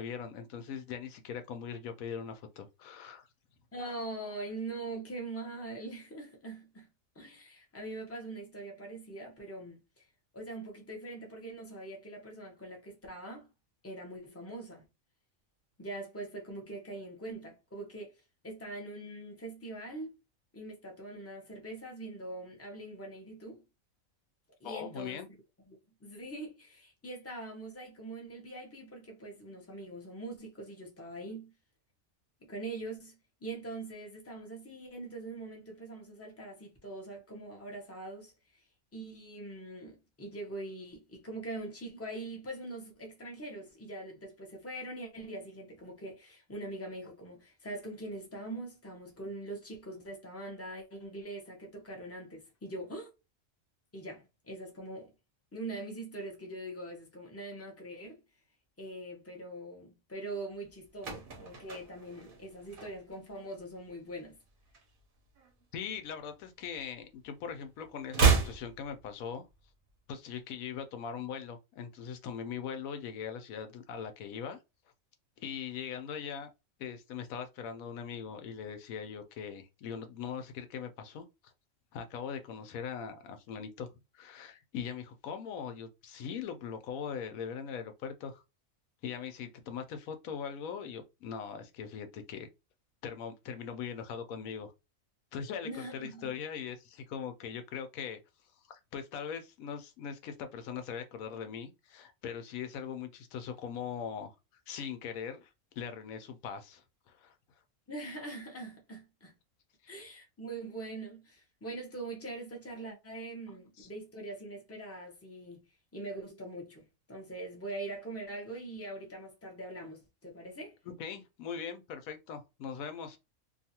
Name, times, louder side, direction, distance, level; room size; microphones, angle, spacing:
voice 1, 0.0-3.3 24.6-25.3 65.7-69.4 70.1-74.6 75.4-76.5 76.8-81.2 81.9-88.4 89.0-92.5 93.0-94.7 95.3-98.2 98.7-104.3 104.7-107.3 109.8-109.9 113.8-113.9 120.9-123.2, left 7 dB, 85° left, 1.1 m, -41 dB
voice 2, 3.7-6.9 7.1-10.0 10.3-13.5 13.8-14.8 15.8-18.1 18.4-20.1 20.5-23.6 24.6-25.2 26.0-31.5 32.4-38.3 38.9-53.1 53.9-55.1 55.5-58.2 58.8-64.4 95.6-96.3 107.9-109.3 109.9-115.6 115.9-120.7, right 2 dB, 15° left, 0.6 m, -43 dB
sound 1, 60.6-63.3 63.6-63.9 64.2-65.6 65.9-67.3 67.5-69.6 69.9-70.0, right 5 dB, 50° right, 0.8 m, -32 dB
2.7 x 2.3 x 2.8 m
omnidirectional pair, 1.4 m